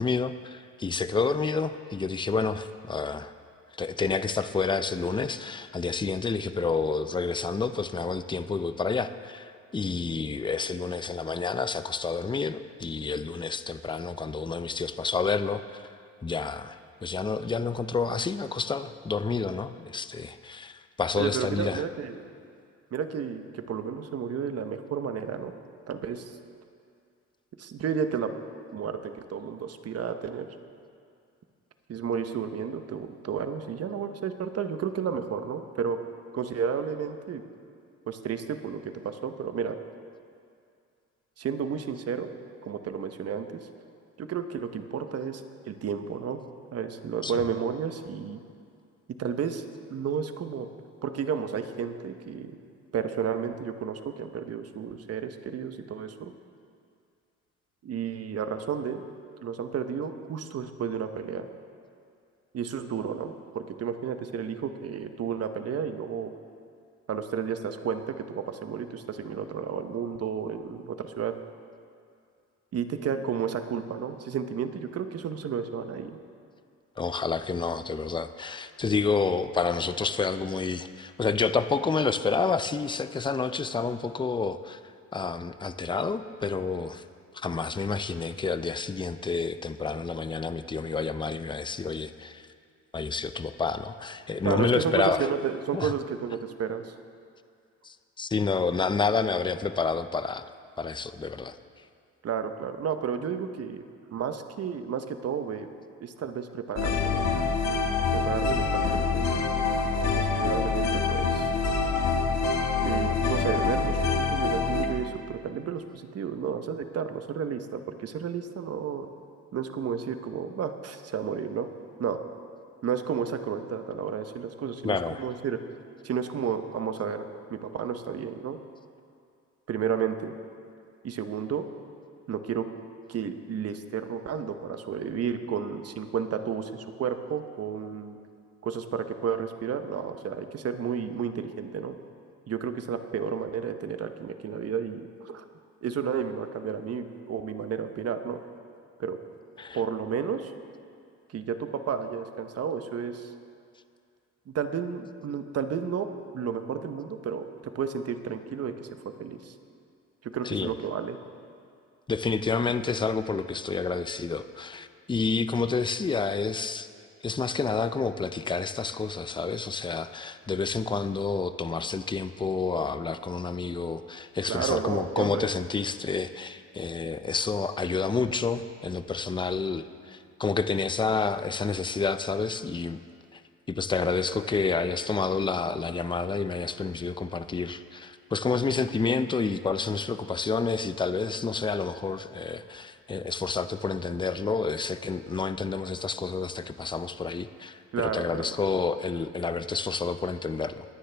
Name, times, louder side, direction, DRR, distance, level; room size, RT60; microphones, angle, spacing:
voice 1, 0.0-3.3 3.8-15.8 16.2-21.8 47.2-47.3 77.0-84.8 85.1-87.0 87.3-92.5 92.9-95.3 95.7-95.9 97.8-100.5 100.8-101.6 124.8-125.2 149.6-149.8 160.4-160.7 162.1-166.9 167.2-183.0 183.3-183.4 183.7-200.8, left 4 dB, 15° left, 12 dB, 0.5 m, -29 dB
voice 2, 21.1-22.2 22.9-25.5 25.9-26.4 27.6-28.3 28.7-30.5 31.9-36.0 36.3-37.4 38.1-39.8 41.4-42.3 42.6-43.7 44.2-46.4 46.7-48.4 49.2-49.6 49.9-50.7 51.0-52.6 52.9-56.3 57.8-59.0 59.4-61.5 62.5-66.3 67.1-71.3 72.7-76.2 94.4-96.9 102.2-103.8 104.1-105.7 106.0-107.2 108.1-109.4 110.1-111.6 112.8-119.1 119.5-121.7 122.0-122.2 122.8-125.6 126.0-128.6 129.7-130.3 131.0-131.7 132.3-132.7 133.1-138.2 138.6-142.0 142.5-145.4 145.8-148.4 149.0-149.2 149.7-150.5 151.3-153.3 154.5-156.1 156.3-158.9 159.2-159.5 160.2-161.2 174.5-175.5 197.9-198.5, right 7 dB, 55° right, 9 dB, 0.9 m, -32 dB
sound 1, 106.8-114.9, left 4 dB, 65° left, 1.5 m, -26 dB
21.5 x 9.3 x 3.4 m, 2.3 s
cardioid pair, 90°, 30 cm